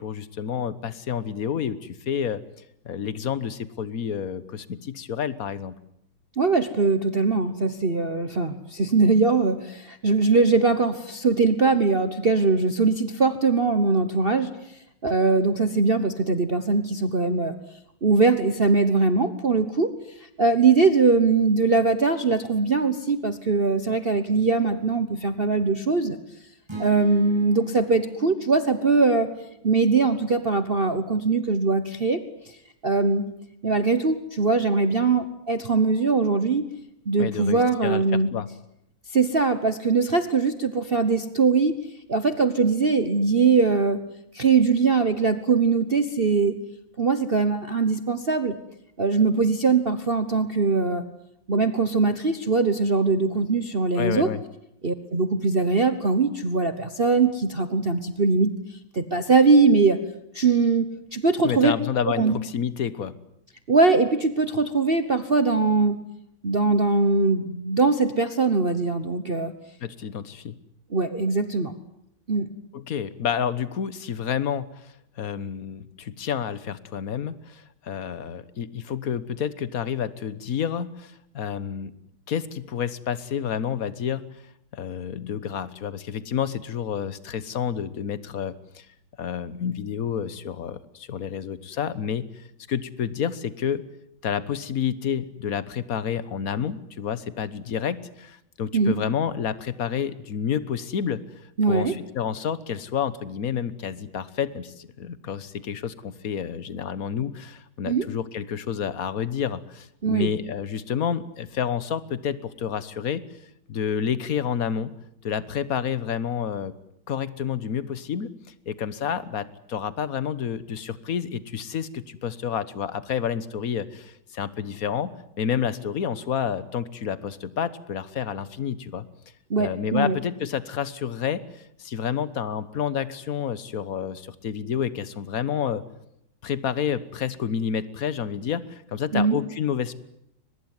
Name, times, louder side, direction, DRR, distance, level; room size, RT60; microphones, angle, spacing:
voice 1, 0.0-2.4 2.8-5.8 37.2-38.5 53.9-54.4 61.4-63.2 69.8-70.6 72.7-81.9 82.3-84.3 84.7-88.9 89.2-93.8 94.2-101.2 101.7-113.3 113.7-114.9 115.2-116.8 117.1-118.3 118.7-129.1 129.6-131.4 131.8-135.8 136.4-139.9, left 8 dB, 50° left, 15 dB, 1.5 m, -29 dB
voice 2, 6.4-14.5 15.0-17.6 18.0-19.9 20.4-26.2 26.8-29.3 29.6-32.2 32.8-33.3 33.6-36.6 37.1-38.3 39.1-41.8 42.1-44.0 44.3-46.6 47.0-48.6 49.0-51.0 51.5-54.3 54.8-58.5 58.9-60.0 60.3-61.7 62.2-62.4 63.7-66.0 66.4-69.5 70.9-71.7 72.3-72.5 98.7-98.9 101.6-101.9 107.9-108.1 110.0-110.3 129.5-130.2 139.1-139.4, right 4 dB, 35° right, 9 dB, 1.1 m, -21 dB
sound 1, 26.7-31.0, right 9 dB, 10° right, 6.8 m, -39 dB
23.5 x 21.0 x 9.6 m, 0.77 s
omnidirectional pair, 2.2 m